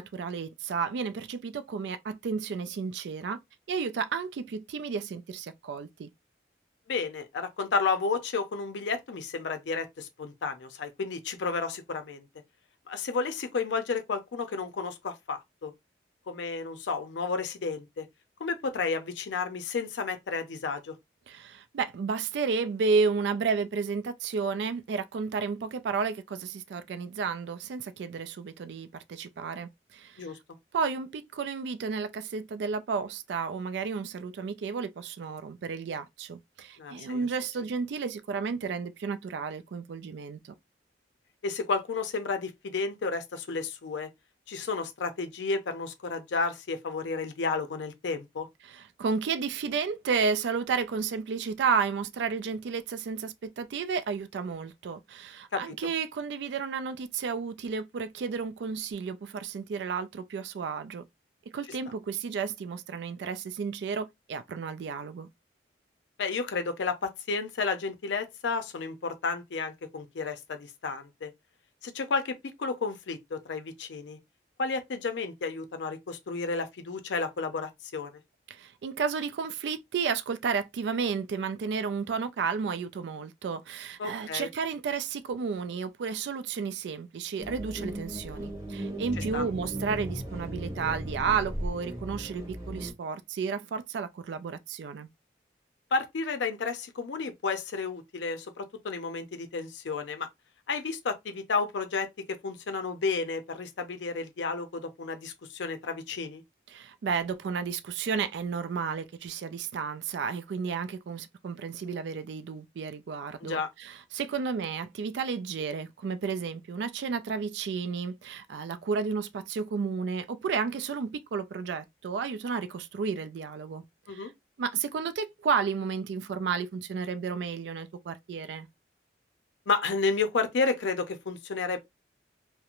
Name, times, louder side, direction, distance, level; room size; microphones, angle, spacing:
voice 1, 0.0-3.4 3.7-6.1 21.3-30.3 30.7-40.5 48.6-61.0 61.5-65.3 78.5-95.1 106.7-123.8 124.1-124.3 124.6-128.7, right 5 dB, 75° right, 0.3 m, -32 dB
voice 2, 6.9-12.3 12.9-15.7 16.3-18.1 18.4-21.0 30.2-30.4 36.8-37.3 41.4-44.1 44.5-48.5 55.5-55.7 66.2-71.3 71.8-74.2 74.6-78.2 84.0-84.5 89.3-89.4 95.9-100.3 100.7-106.4 113.4-113.7 124.1-124.3 129.7-131.8, left 4 dB, 85° left, 0.5 m, -32 dB
sound 1, 87.4-92.9, equal, 20° right, 0.8 m, -36 dB
2.4 x 2.0 x 2.9 m
head